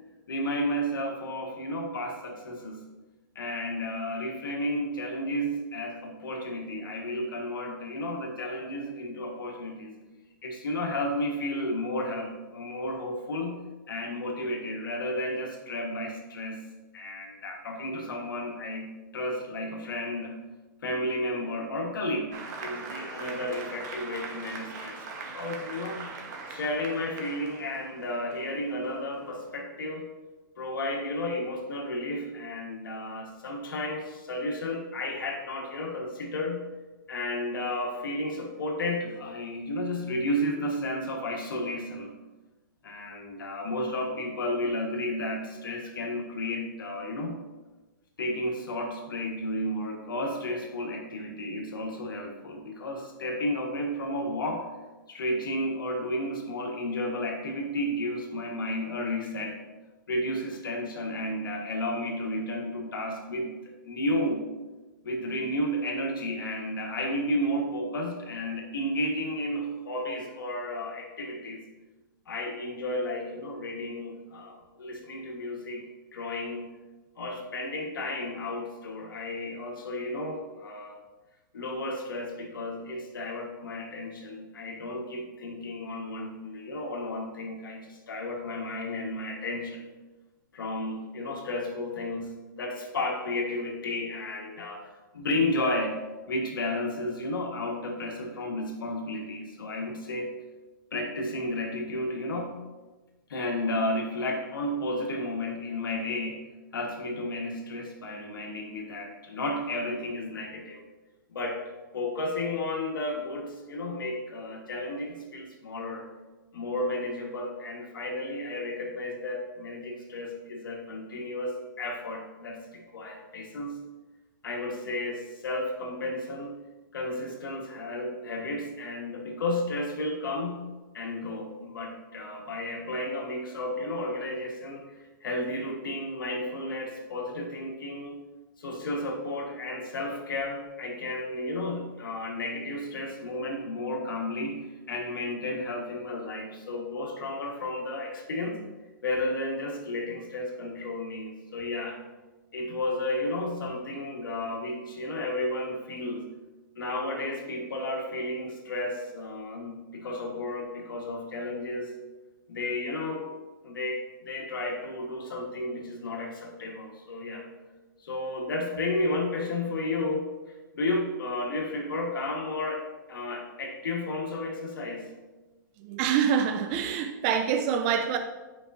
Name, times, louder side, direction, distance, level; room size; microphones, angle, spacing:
voice 1, 0.3-2.8 3.3-9.9 10.4-16.6 16.9-20.3 20.8-22.3 22.6-25.0 25.3-26.1 26.5-30.1 30.6-36.7 37.1-42.1 42.8-47.4 48.2-54.6 55.1-59.6 60.1-63.5 63.8-64.5 65.0-71.6 72.3-75.8 76.1-76.7 77.2-81.0 81.5-89.9 90.5-92.3 92.6-96.0 96.3-100.3 100.9-102.6 103.3-106.4 106.7-110.8 111.3-116.1 116.5-123.8 124.4-126.6 126.9-138.2 138.6-144.6 144.9-148.6 149.0-152.0 152.5-156.3 156.7-161.9 162.5-163.3 163.6-167.4 168.0-175.1, left 1 dB, 80° left, 1.5 m, -32 dB
Applause, 22.3-29.5, right 4 dB, 55° right, 1.3 m, -41 dB
voice 2, 175.8-178.2, right 8 dB, 35° right, 0.5 m, -26 dB
9.1 x 5.3 x 2.7 m
hypercardioid pair, 130°, 11 cm